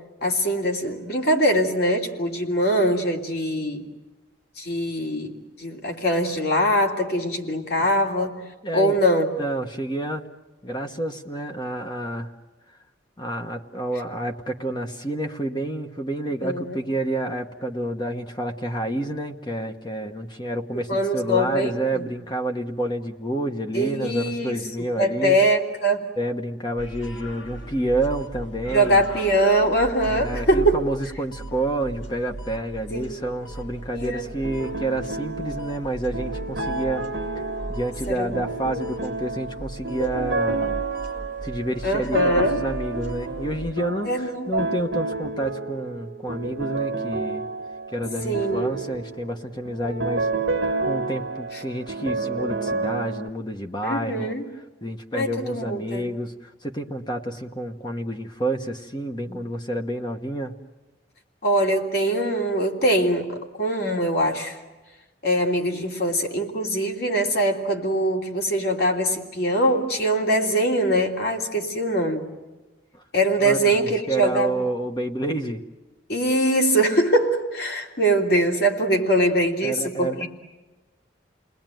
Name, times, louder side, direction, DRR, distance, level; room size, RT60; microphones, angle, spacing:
voice 1, 0.2-3.9 4.6-5.3 5.6-8.3 8.7-9.3 16.4-16.8 20.9-22.0 23.7-26.1 28.7-30.8 32.9-33.2 33.9-34.2 37.6-37.7 38.1-38.4 41.8-42.6 44.1-44.5 48.2-48.7 53.8-54.4 55.1-56.1 59.3-59.4 61.4-64.6 65.2-72.3 73.1-74.5 76.1-80.3, right 1 dB, 55° left, 2 dB, 3.1 m, -22 dB
voice 2, 8.6-9.0 9.4-10.2 10.6-12.3 13.2-25.4 26.2-29.1 30.0-37.0 37.7-40.8 41.4-47.5 47.9-50.3 50.8-54.4 54.8-60.5 73.4-75.6 79.6-80.3, right 1 dB, 20° left, 4 dB, 1.2 m, -29 dB
sound 1, 26.8-43.7, right 1 dB, 80° left, 2.8 m, -38 dB
sound 2, 34.2-53.3, right 3 dB, 70° right, 1.5 m, -30 dB
29.5 x 20.0 x 9.2 m, 1.2 s
head